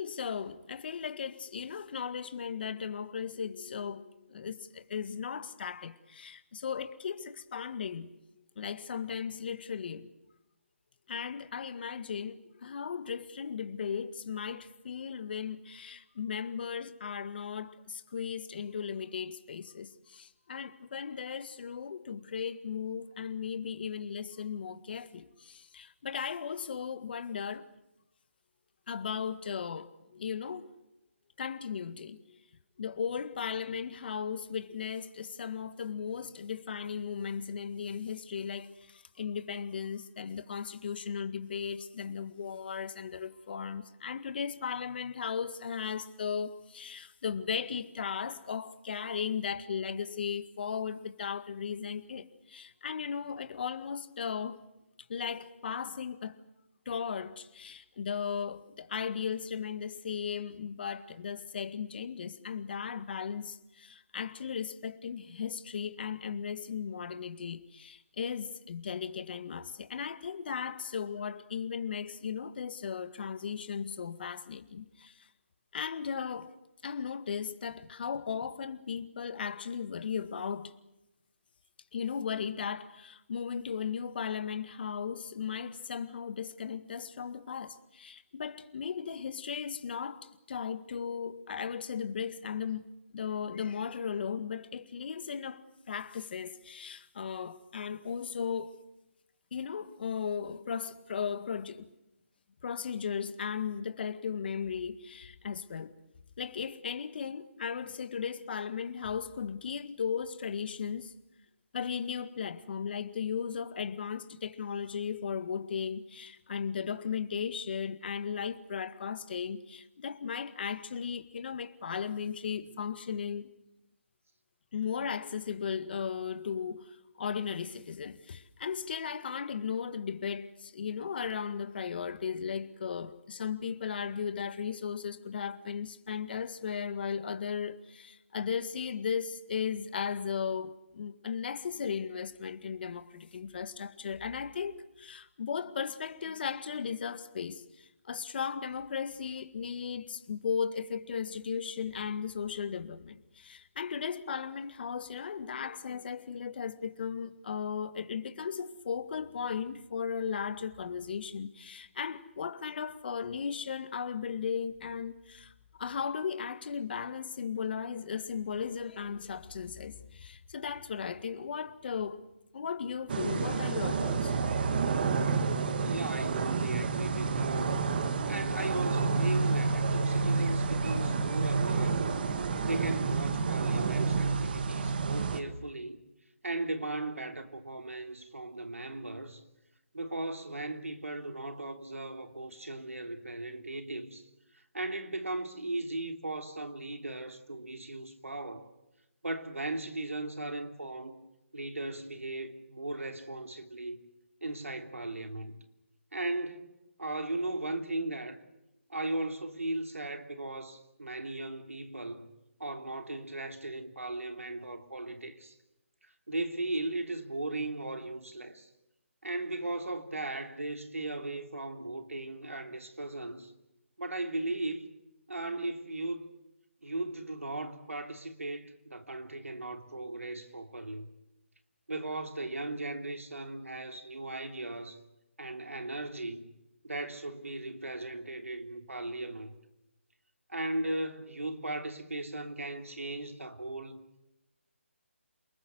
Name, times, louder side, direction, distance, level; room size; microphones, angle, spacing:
voice 1, 0.0-8.1 8.6-10.1 11.1-27.7 28.9-30.7 31.4-32.4 32.8-54.6 55.1-56.4 56.9-75.3 75.7-76.5 76.8-80.7 81.9-92.8 93.1-98.8 99.5-101.9 102.6-105.9 106.4-111.1 111.7-123.5 124.7-165.5 165.8-172.2 172.5-174.3, left 7 dB, 45° left, 1.9 m, -36 dB
sound 1, 173.1-185.4, right 4 dB, 45° right, 2.1 m, -29 dB
voice 2, 175.8-177.8 178.3-182.0 182.6-186.0 186.4-189.4 189.9-194.3 194.7-198.7 199.2-201.2 201.5-204.0 204.4-205.6 206.1-206.7 207.0-208.4 208.9-212.3 212.6-215.6 216.3-218.7 219.2-223.5 224.0-224.9 225.3-226.2 226.8-231.1 231.9-235.0 235.4-236.4 236.8-239.5 240.5-244.0, right 2 dB, 90° right, 3.3 m, -37 dB
29.0 x 20.5 x 7.9 m
figure-of-eight pair, 155°, 7 cm